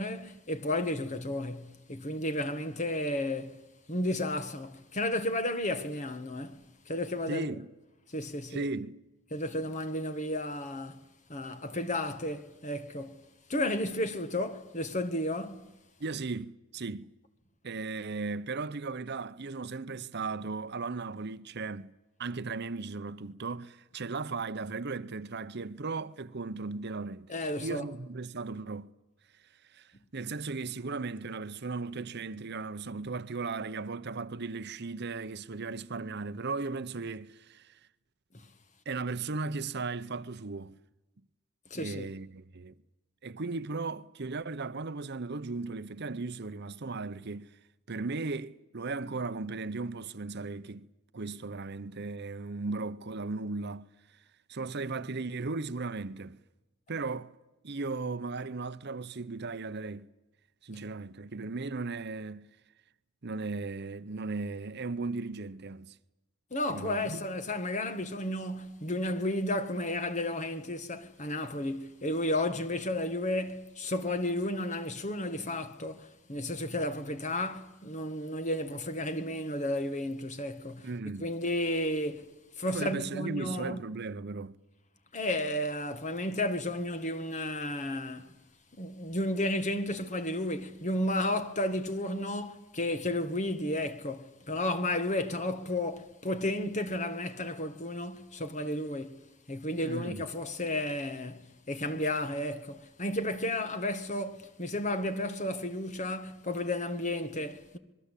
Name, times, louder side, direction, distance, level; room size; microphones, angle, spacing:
voice 1, 0.0-3.6 3.9-7.6 8.1-8.7 9.3-11.0 11.3-13.2 13.5-15.7 27.3-27.9 41.7-42.1 66.5-80.9 81.2-82.3 82.6-83.8 85.1-88.3 88.8-99.2 99.5-107.8, left 1 dB, 35° left, 1.9 m, -33 dB
voice 2, 7.3-7.7 8.5-8.9 16.0-17.1 17.6-21.9 22.2-27.3 27.6-28.9 29.7-37.8 38.9-40.8 41.7-42.7 43.2-47.5 47.9-50.9 51.1-53.9 54.5-56.4 56.9-57.3 57.6-60.1 60.6-62.4 63.2-66.0 66.7-67.2 80.8-81.3 82.7-84.5 99.8-100.2, right 3 dB, 55° right, 0.9 m, -36 dB
26.5 x 22.0 x 8.4 m
head